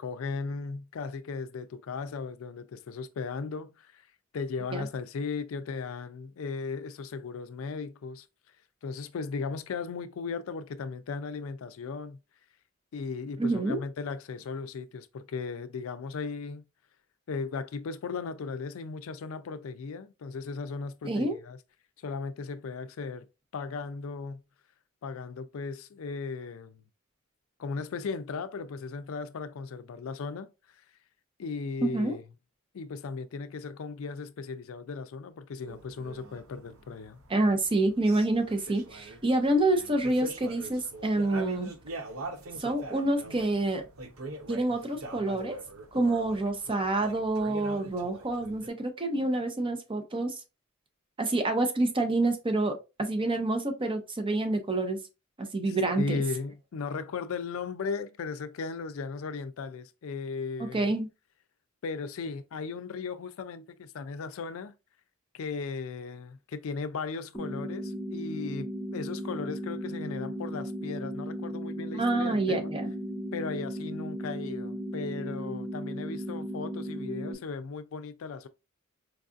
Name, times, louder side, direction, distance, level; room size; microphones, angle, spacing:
voice 1, 0.0-4.0 4.3-8.3 8.8-12.2 12.9-16.6 17.3-21.6 22.0-23.3 23.5-24.4 25.0-26.8 27.6-30.5 31.4-32.2 32.7-37.2 55.7-60.9 61.8-64.7 65.3-68.7 68.9-72.7 73.3-78.5, left 4 dB, 75° left, 0.4 m, -36 dB
voice 2, 13.4-13.8 21.0-21.4 31.8-32.2 37.3-41.7 42.6-43.8 44.5-45.6 45.9-50.4 51.2-55.0 55.4-56.2 60.7-61.1 71.9-72.9, right 2 dB, 25° right, 0.6 m, -27 dB
sound 1, 35.7-48.7, right 2 dB, 85° right, 0.8 m, -43 dB
sound 2, 67.3-77.3, equal, 15° left, 0.8 m, -36 dB
4.6 x 2.4 x 2.5 m
head